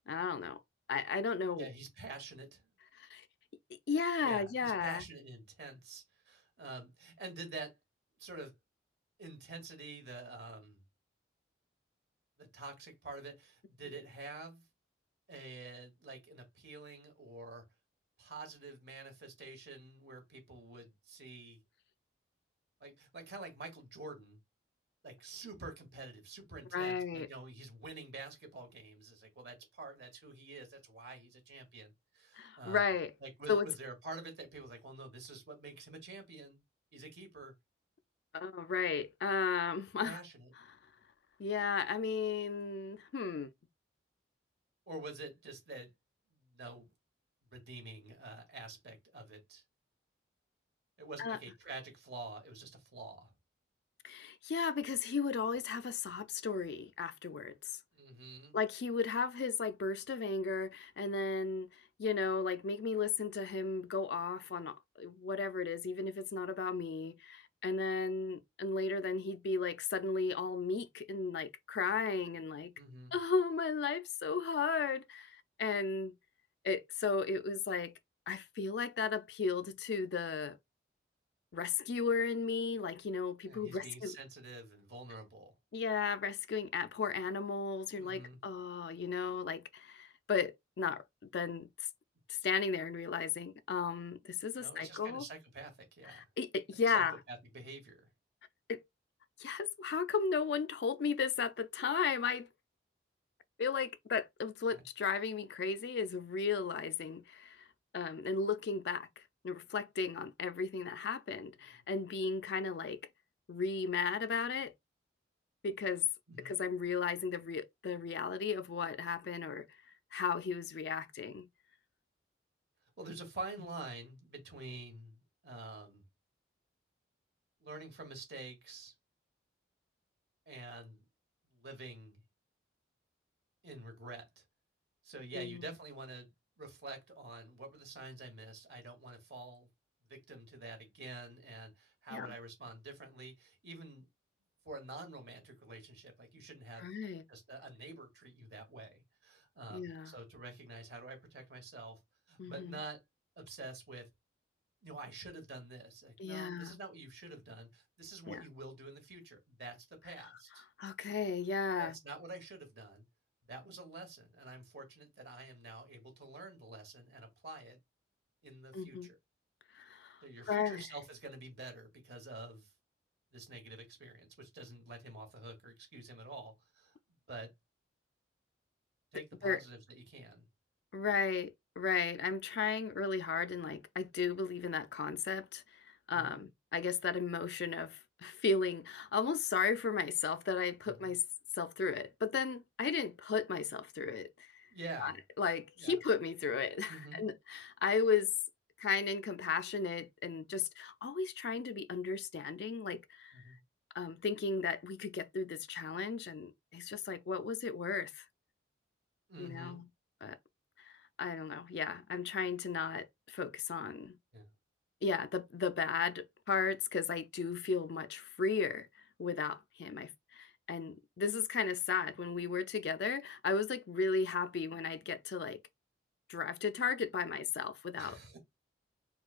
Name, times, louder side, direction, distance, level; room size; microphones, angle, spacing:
voice 1, 0.1-0.6 0.9-1.7 2.9-3.2 3.9-5.0 26.7-27.3 32.4-33.1 33.5-33.7 38.3-40.2 41.4-43.5 51.2-51.4 54.0-57.5 58.5-72.7 73.1-76.1 76.6-77.9 78.3-80.6 81.5-84.2 85.7-91.0 91.3-91.7 92.3-95.3 96.1-97.2 98.7-98.8 99.4-102.5 103.6-107.6 107.9-113.0 113.5-114.7 115.6-116.1 116.4-119.7 120.1-121.5 135.3-135.7 142.1-142.3 146.8-147.2 149.7-150.1 152.4-152.8 156.2-156.8 158.3-158.4 160.8-162.0 168.7-169.1 169.7-170.8 179.1-179.6 180.9-191.2 191.5-194.5 195.0-198.3 198.8-203.4 203.9-208.2 209.4-209.9 210.2-210.4 210.8-210.9 211.2-214.2 215.0-218.9 219.2-225.6 226.3-228.2, left 5 dB, 65° left, 0.3 m, -35 dB
voice 2, 1.5-2.7 4.2-7.7 8.2-8.5 9.2-10.8 12.4-14.6 15.3-17.6 18.2-21.6 22.8-24.4 25.0-32.8 33.2-36.6 36.9-37.5 40.0-40.5 44.9-45.9 46.3-46.9 47.5-49.6 51.0-53.3 57.9-58.6 72.7-73.2 83.4-85.5 88.0-88.4 94.5-96.3 96.9-98.1 104.7-104.8 111.7-111.8 116.3-116.6 123.0-126.0 127.6-128.9 130.5-131.0 131.5-132.2 133.6-134.3 135.0-136.3 136.6-139.7 140.1-144.1 144.6-146.9 147.3-152.0 152.3-153.0 153.4-154.1 154.8-160.6 161.8-163.0 163.5-167.8 168.4-169.2 170.2-172.7 173.3-177.0 177.3-177.5 179.1-180.4 186.1-186.5 190.8-191.1 194.7-195.2 195.8-196.0 196.9-197.3 203.3-203.6 209.3-209.8 214.3-214.5 228.0-228.4, right 2 dB, 65° right, 1.2 m, -48 dB
4.3 x 2.2 x 2.3 m
head